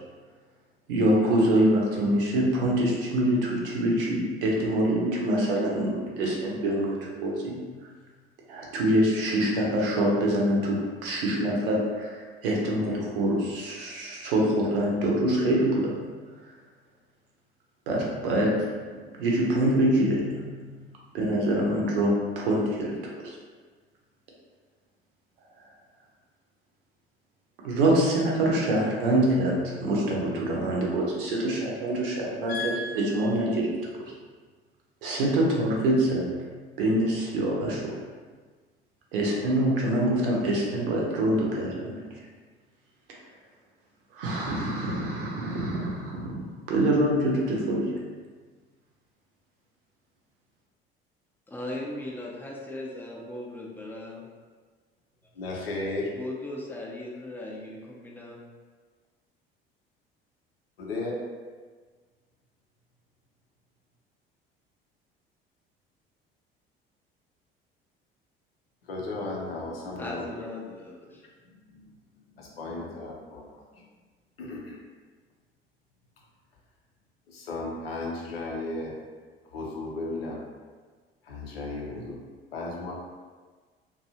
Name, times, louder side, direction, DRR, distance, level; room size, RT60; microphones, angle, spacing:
voice 1, 0.9-7.6 8.5-16.1 17.9-20.7 21.1-23.4 27.6-34.1 35.0-36.4 36.8-38.0 39.1-42.0 44.1-46.4 46.7-47.9, right 1 dB, 65° right, -3 dB, 0.7 m, -25 dB
voice 2, 32.5-33.3 55.3-56.1 60.8-61.2 68.8-70.5 71.1-71.2 71.4-71.9 72.3-73.9 74.4-74.8 77.3-78.9 79.5-80.4 81.2-82.2 82.5-82.9, left 2 dB, 75° left, -2 dB, 0.6 m, -35 dB
voice 3, 51.5-54.2 56.2-58.4 70.0-71.2, left 1 dB, 5° left, -3 dB, 0.5 m, -38 dB
2.6 x 2.3 x 2.8 m, 1.5 s
figure-of-eight pair, 60°, 30 cm